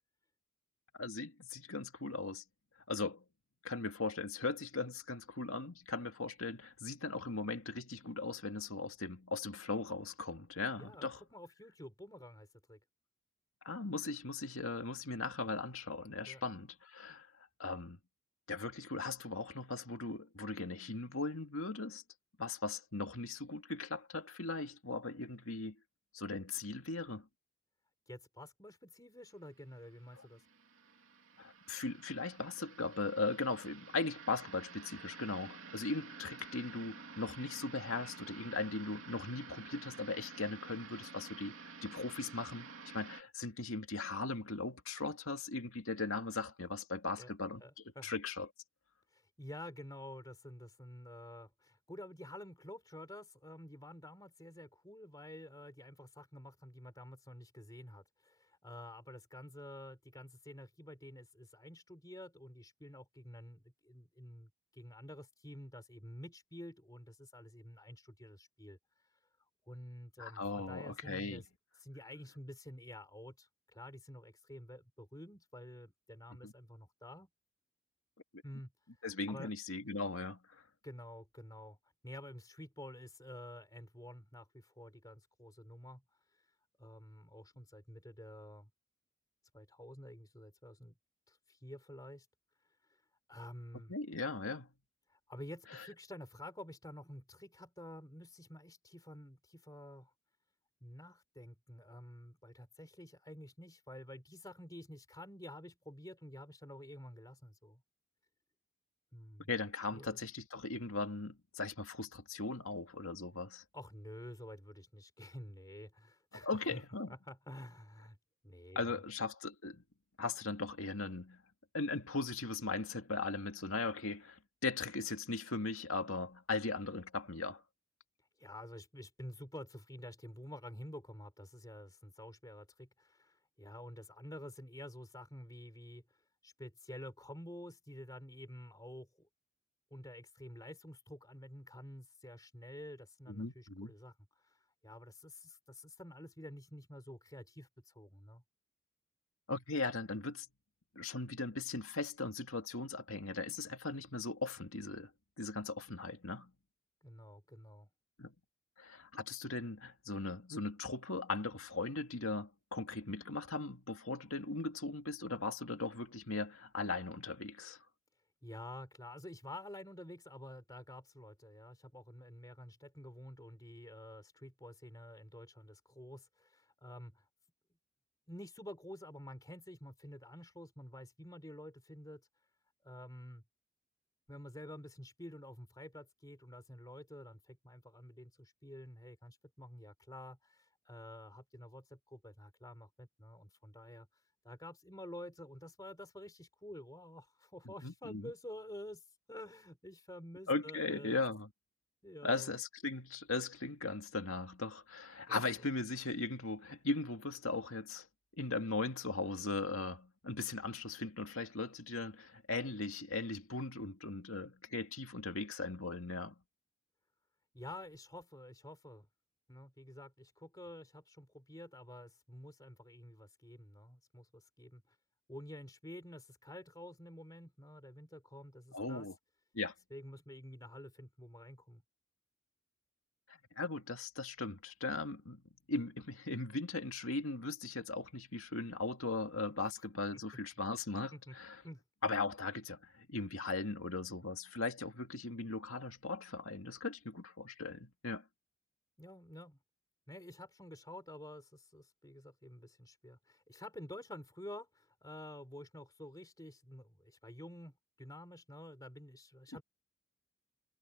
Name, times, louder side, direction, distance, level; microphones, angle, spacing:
voice 1, 1.0-2.4 2.9-3.2 3.6-11.2 13.6-17.3 17.6-18.0 18.5-22.0 22.4-25.8 26.1-27.3 30.1-30.3 31.4-47.6 48.0-48.5 70.2-71.4 76.4-76.5 78.3-78.4 79.0-80.6 93.9-94.7 95.7-95.9 109.5-113.6 116.4-117.1 118.8-119.8 120.2-121.4 121.7-127.6 143.3-143.9 149.5-150.5 151.0-155.1 155.4-156.5 158.2-158.3 158.8-167.8 197.7-198.2 200.5-201.5 202.2-208.1 208.4-216.4 228.7-229.1 229.5-229.7 233.3-235.4 235.7-241.6 242.0-248.2, left 3 dB, 85° left, 2.2 m, -38 dB
voice 2, 10.8-12.8 16.3-16.4 28.1-30.5 47.2-47.3 47.6-48.1 49.1-69.1 69.6-71.5 71.8-77.3 78.4-78.7 79.3-79.5 80.8-81.8 82.0-86.0 86.3-86.4 86.8-88.7 89.5-91.0 91.3-92.3 92.9-93.0 93.3-94.0 95.1-100.1 100.8-107.8 109.1-109.5 109.9-110.2 113.7-116.8 117.1-118.2 118.4-119.0 128.4-139.3 139.9-148.4 157.0-157.9 168.4-177.3 178.3-182.2 182.8-183.4 184.3-201.2 202.0-202.5 205.3-205.4 217.5-219.1 219.5-225.0 225.3-229.1 229.9-231.8 239.6-239.7 241.1-241.4 241.6-241.8 249.0-249.6 250.1-259.6, left 1 dB, 20° left, 4.3 m, -50 dB
sound 1, 29.7-43.2, right 5 dB, 75° right, 2.8 m, -52 dB
head